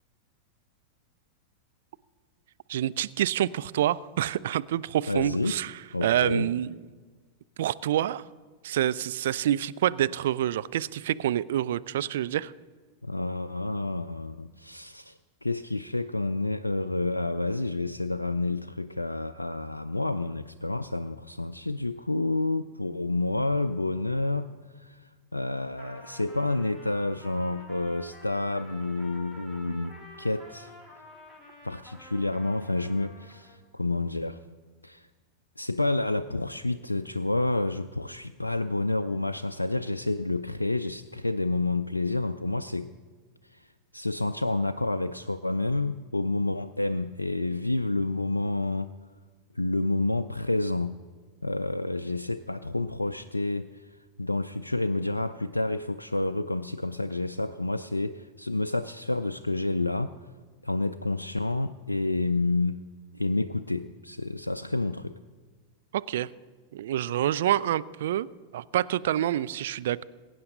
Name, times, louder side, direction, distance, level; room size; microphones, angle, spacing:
voice 1, 2.7-6.8 7.6-8.3 8.6-12.5 65.9-66.3 66.7-68.3 68.5-70.0, right 12 dB, 60° right, 0.4 m, -27 dB
voice 2, 5.1-5.6 5.9-6.5 13.0-30.7 31.6-34.4 34.8-35.1 35.6-42.9 43.4-48.9 49.5-51.0 51.4-60.1 60.6-62.8 63.1-65.1, left 2 dB, 85° left, 0.3 m, -29 dB
Trumpet, 25.8-33.6, left 1 dB, ahead, 3.6 m, -50 dB
22.0 x 9.3 x 3.9 m
figure-of-eight pair, 90°, 0 cm